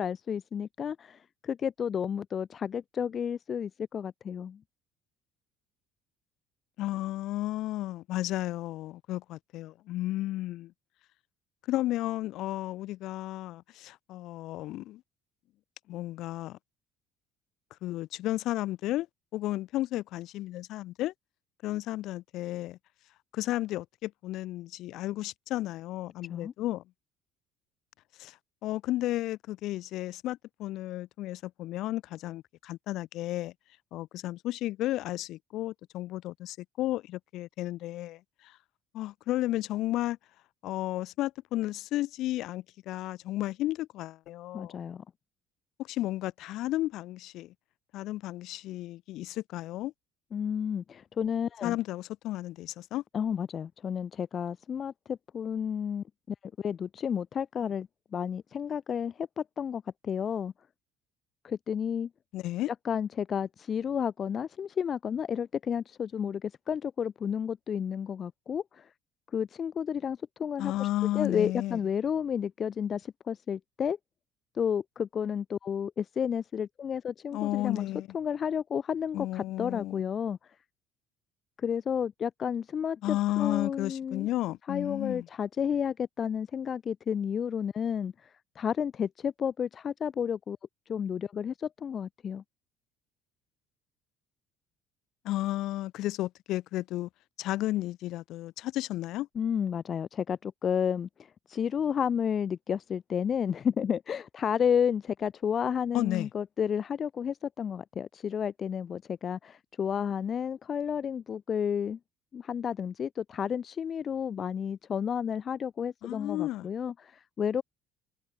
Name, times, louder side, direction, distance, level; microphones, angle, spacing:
voice 1, 0.0-4.6 26.3-26.5 44.5-45.0 50.3-51.8 53.1-60.5 61.4-62.1 62.7-68.9 69.3-70.9 71.1-74.0 74.5-77.9 78.1-80.4 81.6-84.3 84.7-90.6 90.9-92.4 99.3-112.0 112.3-117.6, left 7 dB, 45° left, 6.5 m, -31 dB
voice 2, 6.8-10.7 11.7-15.0 15.9-16.6 17.8-19.1 19.3-21.1 21.6-22.8 23.3-26.8 28.2-28.4 28.6-33.5 33.9-38.6 38.9-40.2 40.6-44.8 45.8-47.5 47.9-49.9 51.6-53.0 62.3-62.7 70.6-71.8 77.3-78.2 79.1-80.1 83.0-85.3 95.2-97.1 97.4-99.3 105.9-106.3 116.0-116.7, left 16 dB, 70° left, 7.3 m, -33 dB
supercardioid pair, 75°, 0 cm